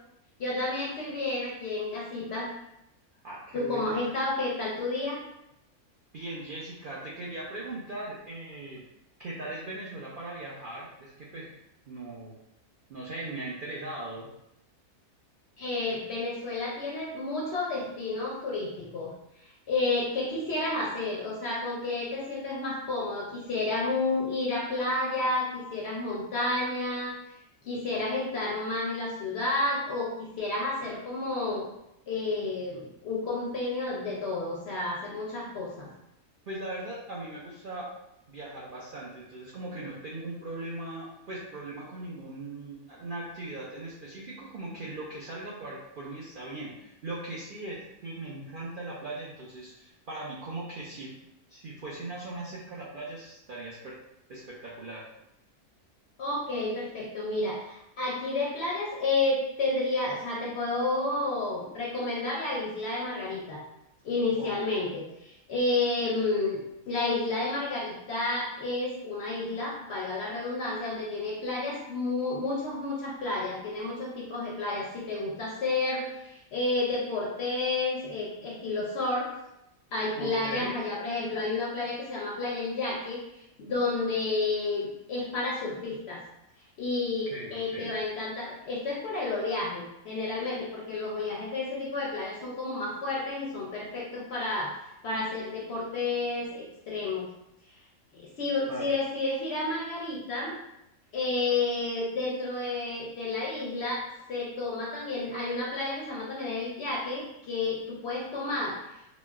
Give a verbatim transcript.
Yo también estoy bien aquí en casita. Ah, ¿Tú cómo has estado? ¿Qué tal tu día? Bien, Jessica, te quería preguntar, eh, ¿qué tal es Venezuela para viajar? Es que pues no, no sé, me ha interesado. Eh, Venezuela tiene muchos destinos turísticos. Eh, ¿qué quisieras hacer? O sea, ¿con qué te sientes más cómodo? ¿Quisieras un- ir a playa? ¿Quisieras montaña? ¿Quisieras estar más en la ciudad? ¿O quisieras hacer como eh, un compendio de todo? O sea, hacer muchas cosas. Pues la verdad, a mí me gusta viajar bastante, entonces como que no tengo un problema, pues problema con ninguna actividad en específico, como que lo que salga por, por mí está bien. Lo que sí es que me encanta la playa, entonces para mí como que si, si fuese una zona cerca a la playa estaría espe- espectacular. Ok, perfecto. Mira, aquí de planes eh, tendría, o sea, te puedo recomendar la isla de Margarita, Ok, inicialmente. Em, la isla de Margarita es una isla, valga la redundancia, donde tiene playas, mu- muchas, muchas playas, tiene muchos tipos de playas. Si te gusta hacer eh, deportes eh, estilo surf, hay ok, playas allá, por ejemplo, hay una playa que se llama Playa El Yaque donde es para surfistas ok, y ok. eh, te va a encantar. Esto es por el oleaje, generalmente, porque los oleajes de ese tipo de playas son como más fuertes y son perfectos para, para hacer deportes extremos. Si, si Vale. decides ir a Margarita, eh, dentro de, de la isla se toma también, hay una playa que se llama también El Yaque, que tú puedes tomar.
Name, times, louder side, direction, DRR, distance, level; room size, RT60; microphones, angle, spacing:
voice 1, 0.4-2.5 3.5-5.2 15.6-27.4 27.6-31.7 32.1-35.9 56.2-63.6 64.0-66.6 66.8-79.3 79.9-86.2 86.8-94.7 95.0-97.3 98.1-100.5 101.1-109.0, left 2 dB, 65° left, -3 dB, 0.7 m, -31 dB
voice 2, 3.2-4.0 6.1-8.8 9.2-11.4 11.9-12.3 12.9-14.3 36.5-37.9 38.3-51.1 51.5-54.0 54.3-55.0 64.4-64.5 80.2-80.7 87.3-87.9 98.7-98.9, right 2 dB, 85° right, -5 dB, 0.4 m, -39 dB
3.9 x 2.0 x 2.3 m, 0.84 s
omnidirectional pair, 1.6 m